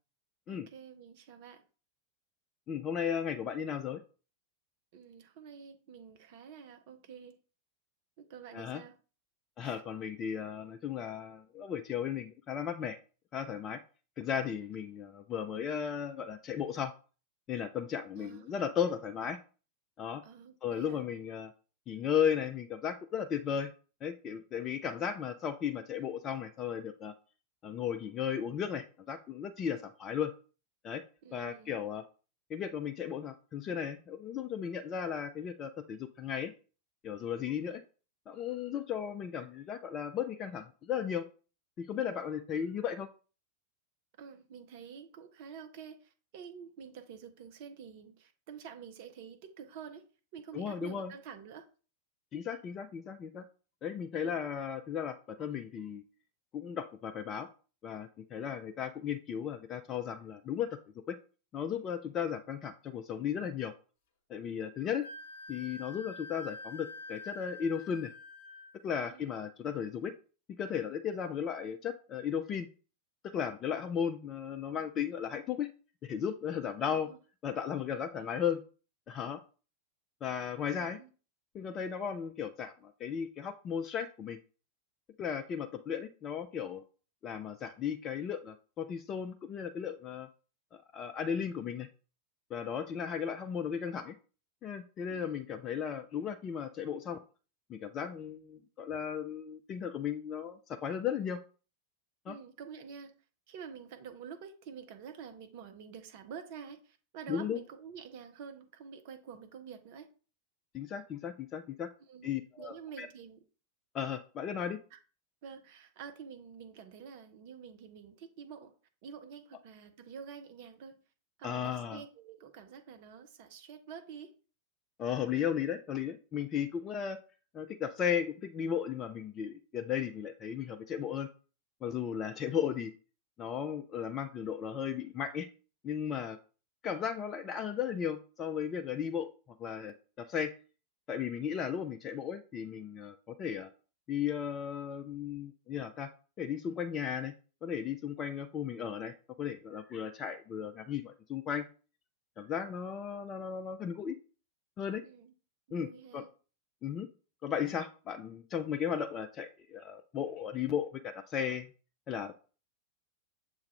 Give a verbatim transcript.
Ừm, OK, mình chào bạn. ừm, hôm nay, a, ngày của bạn như nào rồi? Ừm, hôm nay mình khá là OK. Còn bạn À thì há, sao? ờ, còn mình thì, ờ, nói chung là bữa buổi chiều bên mình cũng khá là mát mẻ, khá là thoải mái. Thực ra thì mình, ờ, vừa mới, ơ, gọi là, chạy bộ xong, nên là tâm trạng của mình Ờ, nó rất là tốt và thoải mái. Đó, ờ, rồi vậy lúc mà hả? mình, ờ, nghỉ ngơi này, mình cảm giác cũng rất là tuyệt vời. Đấy, kiểu, tại vì cái cảm giác mà sau khi mà chạy bộ xong này, xong rồi được, ờ, ờ, ngồi nghỉ ngơi, uống nước này, cảm giác cũng rất chi là sảng khoái luôn. Đấy, và, Ừm, kiểu, ờ, cái việc mà mình chạy bộ th thường xuyên này nó cũng giúp cho mình nhận ra là cái việc, ờ, tập thể dục hàng ngày ấy, kiểu, dù là gì đi nữa ấy, nó cũng giúp cho mình cảm giác, gọi là, bớt đi căng thẳng rất là nhiều. Thì không biết là bạn có thể thấy như vậy không? ờ, mình thấy cũng khá là OK. Ê, mình tập thể dục thường xuyên thì tâm trạng mình sẽ thấy tích cực hơn ấy, mình không Đúng bị rồi, áp đúng lực và rồi, căng thẳng nữa. chính xác, chính xác, chính xác, chính xác. Đấy, mình thấy là thực ra là bản thân mình thì cũng đọc một vài bài báo và mình thấy là người ta cũng nghiên cứu và người ta cho rằng là đúng là tập thể dục ấy, nó giúp, ơ, chúng ta giảm căng thẳng trong cuộc sống đi rất là nhiều. Tại vì, à, thứ nhất ấy, thì nó giúp cho chúng ta giải phóng được cái chất, ơ, endorphin này, tức là khi Ừm, mà chúng ta tập thể dục ấy, thì cơ thể nó sẽ tiết ra một cái loại chất, ờ, endorphin. Tức là một cái loại hormone nó nó mang tính, gọi là, hạnh phúc ấy, để giúp, ơ, giảm ờ, đau và tạo ra một cảm giác thoải mái hơn. Đó, và ngoài ra ấy, ừm, mình còn thấy nó còn, kiểu, giảm, à, cái đi cái hormone stress của mình. Tức là khi mà tập luyện ấy, nó, kiểu, làm, à, giảm đi cái lượng, ờ, cortisol cũng như là cái lượng, ờ, ờ, ờ, adrenaline của mình này, và đó chính là hai cái loại hormone nó gây căng thẳng ấy. Thế thế nên là mình ừm, cảm thấy là đúng là khi mà chạy bộ xong, mình cảm giác, ừm, gọi là, tinh thần của mình nó sảng khoái hơn rất là nhiều. Đó, ừm, công nhận nha. Khi mà mình vận động một lúc ấy, thì mình cảm giác là mệt mỏi mình được xả bớt ra ấy, và đầu đúng, óc đúng. mình cũng nhẹ nhàng hơn, không bị quay cuồng với công việc nữa ấy. Chính xác, chính xác, chính xác, chính xác. Ừm, Thì, nếu ờ, như không biết mình thì ờ, ờ, bạn cứ nói đi. vâng, à, thì mình mình cảm thấy là như mình thì mình thích đi bộ, đi bộ nhanh hoặc là tập yoga nhẹ nhàng thôi, hoặc là đạp xe À, thì mình cũng cảm giác là nó xả stress bớt đi ấy. ờ, hợp lý, hợp lý đấy, hợp lý đấy. Mình thì cũng, ơ, ơ, thích đạp xe, cũng thích đi bộ nhưng mà mình thì gần đây thì mình lại thấy mình hợp với chạy bộ hơn. Mặc dù là chạy bộ thì nó là mang cường độ nó hơi bị mạnh ấy, nhưng mà cảm giác nó lại đã hơn rất là nhiều so với việc là đi bộ hoặc là đạp xe. Tại vì mình nghĩ là lúc mà mình chạy bộ ấy, thì mình, ờ, có thể, ờ, đi, ơ, ưm, như nào ta? Có thể đi xung quanh nhà này, có thể đi xung quanh, ơ, khu mình ở này, xong có thể, gọi là, vừa chạy vừa ngắm nhìn mọi thứ xung quanh. Cảm giác nó nó nó nó gần gũi hơn ấy. Ừm, Ừm, vui ha. còn ừm hứm, còn bạn thì sao? Bạn trong mấy cái hoạt động là chạy, ờ, bộ, đi bộ với cả đạp xe hay là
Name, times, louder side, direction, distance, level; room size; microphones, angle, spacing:
voice 1, 0.5-1.6 4.9-7.4 8.2-9.0 9.6-9.8 18.2-18.5 20.2-21.0 31.2-31.8 44.2-50.0 50.3-51.7 54.1-54.4 69.0-69.4 76.8-77.2 80.7-81.1 95.1-95.5 102.3-103.1 103.5-110.1 112.1-113.4 114.9-115.0 115.4-118.7 119.0-121.0 121.4-124.3 132.5-132.9 155.0-155.3 155.7-156.3, right 7 dB, 50° right, 0.7 m, -48 dB
voice 2, 2.7-4.0 8.5-8.8 9.6-13.0 13.3-13.8 14.2-16.9 17.5-19.4 20.0-20.2 20.6-21.5 21.9-23.7 24.0-27.1 27.6-30.3 30.8-31.0 31.3-32.0 32.5-36.5 37.0-37.8 38.3-41.3 41.8-43.1 50.5-51.1 52.3-53.4 53.8-56.0 56.5-57.5 57.8-60.8 61.1-61.2 61.5-63.7 64.3-65.1 65.5-68.1 68.8-70.1 70.6-72.7 73.2-75.7 76.0-77.1 77.4-78.6 79.1-79.4 80.2-81.0 81.5-84.4 85.2-86.8 87.2-90.3 90.7-91.9 92.5-94.2 94.6-97.2 97.7-101.4 102.3-102.4 107.3-107.6 110.7-111.9 112.2-113.1 113.9-114.8 121.4-122.0 125.0-127.2 127.5-131.3 131.8-132.9 133.4-135.5 135.8-136.4 136.8-139.3 139.6-140.5 141.1-143.7 144.1-146.1 146.4-147.3 147.6-151.7 152.4-154.2 154.8-155.0 155.7-156.2 156.8-157.1 157.4-161.7 162.1-162.3, left 8 dB, 30° left, 0.3 m, -35 dB
Wind instrument woodwind instrument, 65.0-68.7, left 2 dB, 50° left, 0.9 m, -47 dB
6.7 x 2.3 x 3.3 m
figure-of-eight pair, 90°, 0 cm